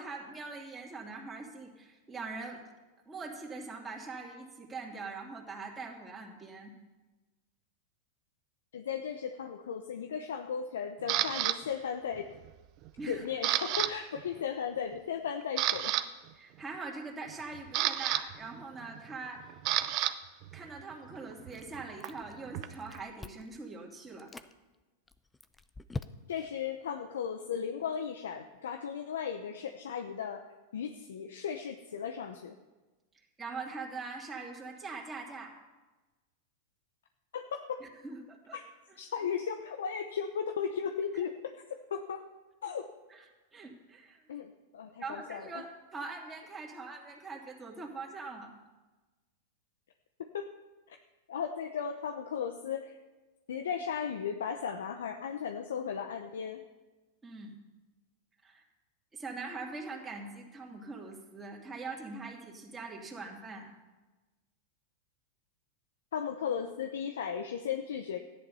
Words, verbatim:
他瞄了一眼小男孩，心两人默契的想把鲨鱼一起干掉，然后把他带回岸边。时间真是太不 close， 一个上勾拳将鲨鱼掀翻在水面上，不是掀翻在掀翻在水。还好这个大鲨鱼不太大，然后呢，他看到汤姆克鲁斯也吓了一跳，又朝海底深处游去了。这时汤姆克鲁斯灵光一闪，抓住另外一个鲨鱼的鱼鳍，顺势骑了上去。然后他跟鲨鱼说：“驾驾驾！”鲨鱼说：“我也听不懂英语。”然后他说：“朝岸边开，朝岸边开，别走错方向了。”然后最终汤姆克鲁斯骑着鲨鱼把小男孩安全的送回了岸边。嗯，小男孩非常感激汤姆克鲁斯，他邀请他一起去家里吃晚饭。汤姆克鲁斯第一反应是先拒绝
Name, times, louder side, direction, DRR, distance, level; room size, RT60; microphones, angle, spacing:
voice 1, 0.0-2.6 3.1-6.7 13.0-13.2 16.3-19.5 20.5-24.3 33.4-35.6 37.8-38.6 38.9-39.0 43.1-43.2 43.5-44.2 45.0-48.5 57.2-57.5 58.4-58.6 59.1-63.7, right 3 dB, 15° right, -2 dB, 2.8 m, -42 dB
voice 2, 8.7-12.3 13.1-15.9 26.3-30.4 30.7-32.5 37.3-37.8 38.5-38.6 39.0-41.3 41.9-42.2 42.6-42.8 44.3-45.6 50.3-50.5 50.9-51.0 51.3-53.0 53.5-56.6 66.1-68.2, left 7 dB, 85° left, 6 dB, 0.8 m, -36 dB
Camera, 11.1-11.6 12.2-12.5 12.8-13.9 14.2-14.4 14.9-15.0 15.4-16.0 17.2-20.1 20.4-23.0, right 14 dB, 50° right, 0.7 m, -32 dB
Chewing mastication, 21.5-22.4 22.7-23.6 24.1-24.5 25.1-26.5, left 3 dB, 10° left, 0.6 m, -43 dB
13.5 x 10.5 x 5.6 m, 1.2 s
hypercardioid pair, 110°, 0 cm